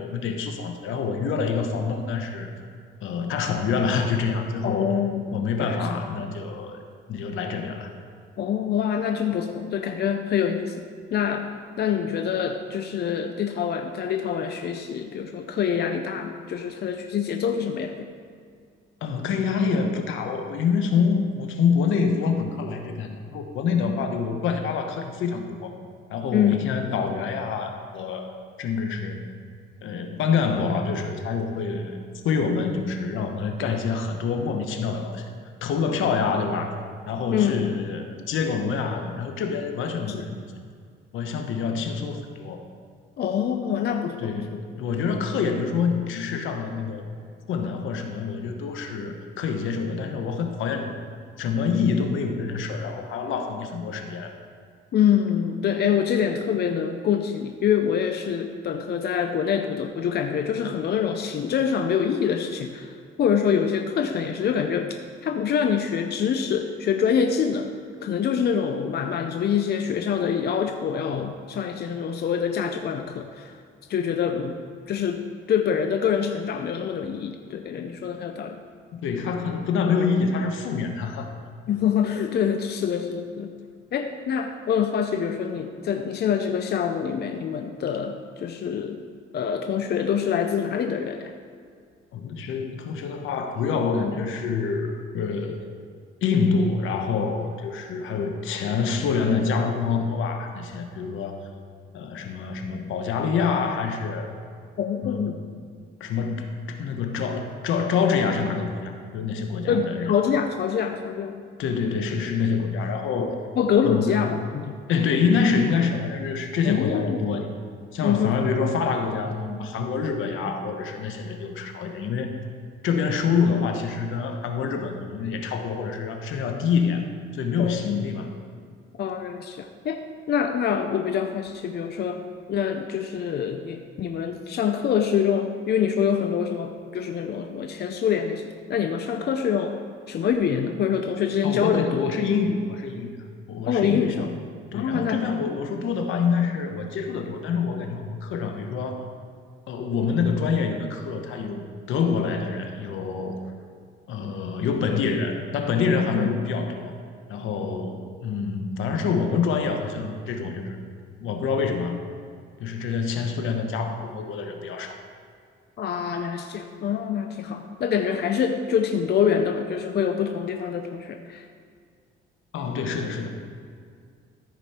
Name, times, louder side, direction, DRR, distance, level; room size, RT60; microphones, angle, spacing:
voice 1, 0.0-2.5 3.0-4.9 5.3-6.8 7.1-7.9 19.0-25.7 26.1-28.3 28.6-29.2 29.8-32.0 32.2-35.3 35.6-36.7 37.1-40.4 41.1-42.6 44.2-47.1 47.5-51.0 51.4-54.3 78.9-81.3 92.1-95.6 96.2-101.5 101.9-104.3 105.0-105.4 106.0-110.1 111.6-113.4 113.8-114.2 114.9-117.5 117.9-122.4 122.8-127.0 127.3-128.3 141.4-143.2 143.5-144.4 144.7-149.0 149.7-153.4 154.1-156.9 157.3-160.8 161.2-162.0 162.6-165.0 172.5-173.3, left 5 dB, 85° left, 5 dB, 1.0 m, -26 dB
voice 2, 4.6-5.9 8.4-10.8 11.1-11.5 11.8-17.9 23.8-23.9 26.3-26.7 37.3-37.7 40.1-40.2 43.2-44.6 54.9-64.9 65.2-67.7 68.0-73.6 73.9-75.2 75.5-78.6 81.7-83.5 83.9-89.0 89.3-91.3 104.8-105.4 109.7-111.4 113.6-114.7 116.6-117.3 118.0-118.4 127.6-128.1 129.0-130.0 130.3-132.2 132.5-139.8 140.1-142.1 143.7-144.3 144.7-145.3 156.1-156.3 165.8-171.4, left 7 dB, 55° left, 6 dB, 0.6 m, -25 dB
13.5 x 5.2 x 4.3 m, 2.1 s
cardioid pair, 90°, 20 cm